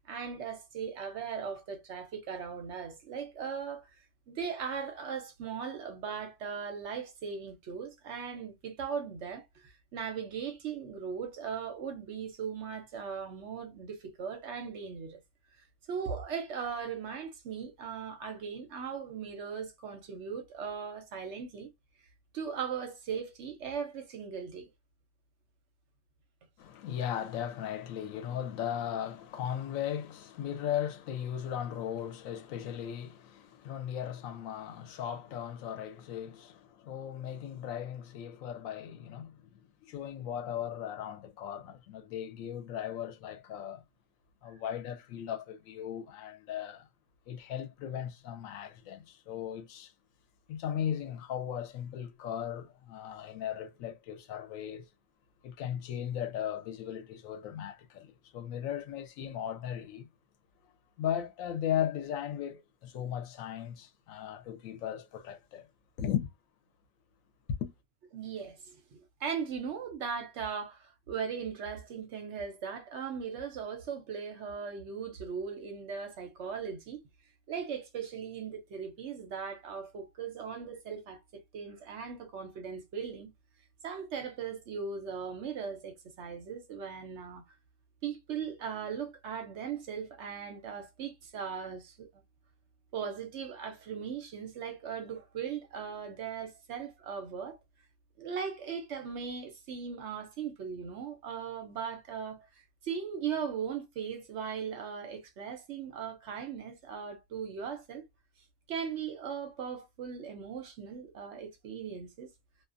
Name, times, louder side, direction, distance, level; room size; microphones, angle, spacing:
voice 1, 0.0-15.2 15.9-21.7 22.3-24.7 68.1-77.0 77.5-81.2 81.5-83.3 83.8-87.4 88.0-92.1 92.9-97.6 98.2-108.1 108.7-112.3, right 6 dB, 65° right, 0.8 m, -38 dB
voice 2, 26.6-43.8 44.4-46.9 47.3-49.9 50.5-54.9 55.4-60.1 61.0-65.7 66.0-66.3 67.6-67.7, left 10 dB, 85° left, 1.0 m, -37 dB
2.4 x 2.4 x 2.4 m
omnidirectional pair, 1.4 m